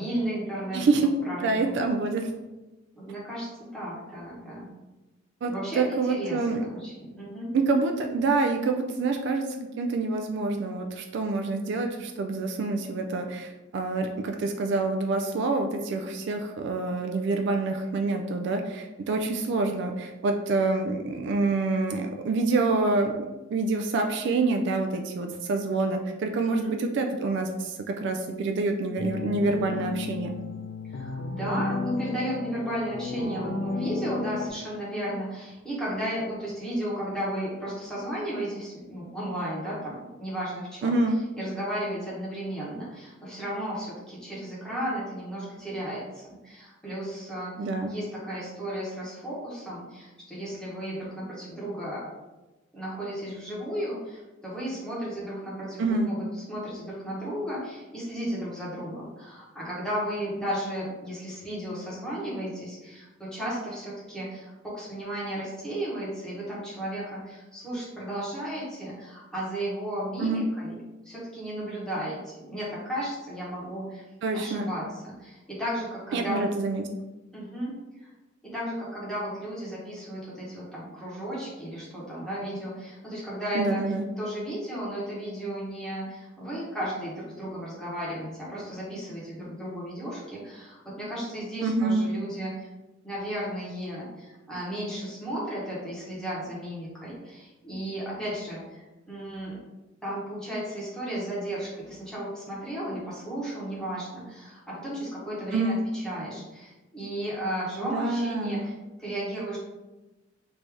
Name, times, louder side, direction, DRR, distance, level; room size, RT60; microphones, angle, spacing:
voice 1, 0.0-0.8 1.2-1.8 2.9-4.7 5.5-7.5 26.5-26.7 30.9-41.0 41.4-52.0 52.7-70.8 71.0-74.0 74.3-76.5 77.3-77.7 78.4-83.8 84.2-92.7 93.0-99.6 100.0-108.7 109.0-109.6, right 1 dB, 5° left, -8 dB, 1.1 m, -34 dB
voice 2, 0.7-1.1 1.4-2.3 5.4-6.6 7.5-30.3 40.8-41.2 47.6-47.9 55.8-56.1 70.2-70.5 74.2-74.7 76.1-76.9 83.5-84.0 91.6-92.0 105.5-105.8 107.9-108.6, right 3 dB, 60° right, 4 dB, 0.3 m, -27 dB
sound 1, 29.0-34.5, left 3 dB, 90° left, 0.4 m, -33 dB
3.2 x 2.6 x 3.4 m, 1.1 s
head